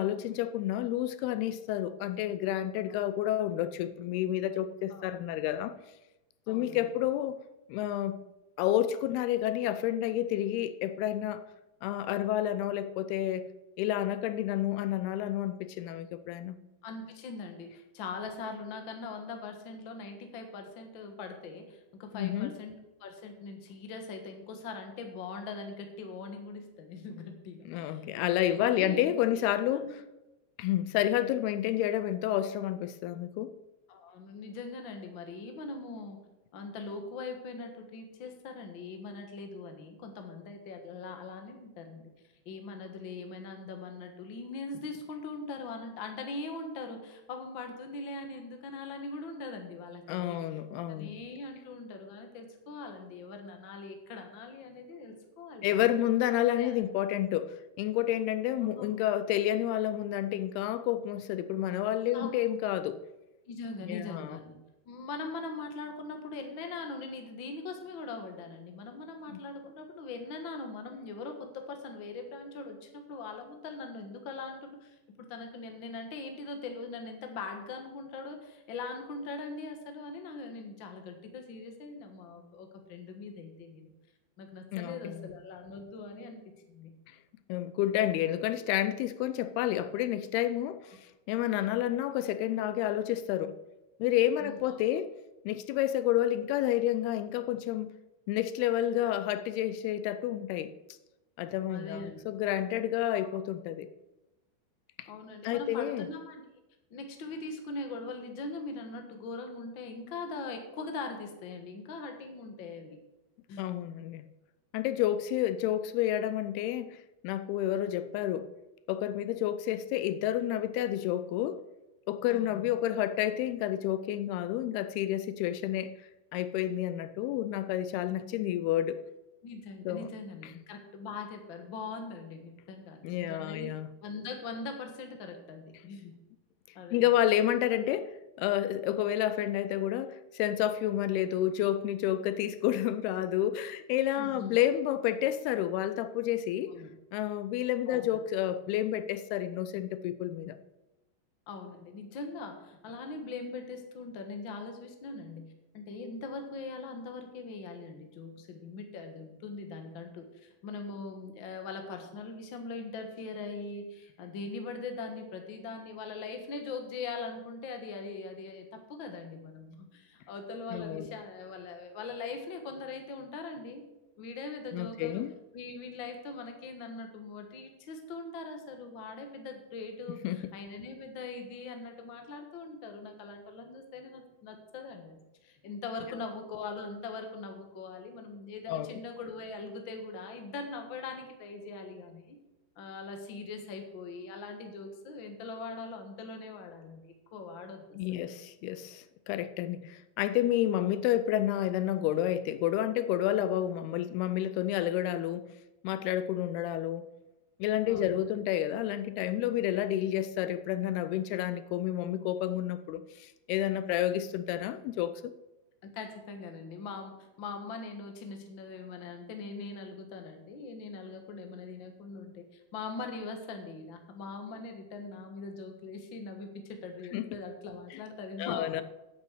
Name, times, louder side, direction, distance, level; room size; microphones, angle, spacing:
voice 1, 0.0-5.7 6.5-7.4 7.7-8.2 8.6-11.4 11.8-13.5 13.8-16.6 22.1-22.5 27.7-29.9 30.6-33.5 50.1-51.1 55.6-63.0 63.8-64.4 69.3-69.4 84.7-85.3 87.5-90.8 91.3-93.6 94.0-95.1 95.5-97.9 98.3-100.7 101.4-103.9 105.0-105.1 105.4-106.1 113.6-114.3 114.7-117.0 117.2-118.5 118.9-121.6 122.1-126.0 126.3-129.0 129.9-130.1 133.0-133.9 136.9-146.7 147.1-150.6 170.7-171.1 174.7-175.3 180.2-180.5 188.7-189.0 197.9-205.5 205.8-207.1 207.6-215.3 227.1-227.3 228.4-228.8, left 12 dB, 90° left, 2.7 m, -30 dB
voice 2, 6.5-6.9 16.8-22.7 23.0-29.4 29.8-30.0 33.9-36.2 36.5-42.1 42.4-50.4 50.9-55.8 56.6-56.8 58.7-58.9 62.1-62.3 63.5-64.6 64.8-83.9 84.4-86.4 86.7-86.9 90.9-91.0 94.4-94.8 101.7-102.2 103.1-103.3 105.1-106.4 106.9-113.0 113.5-113.7 122.3-122.7 129.4-133.7 134.0-136.2 136.7-137.0 144.2-144.6 146.7-146.9 147.9-148.1 151.5-173.8 174.2-175.2 175.5-192.4 192.8-197.8 207.9-208.2 215.9-228.8, left 3 dB, 70° left, 1.1 m, -41 dB
9.2 x 8.4 x 6.5 m
omnidirectional pair, 4.5 m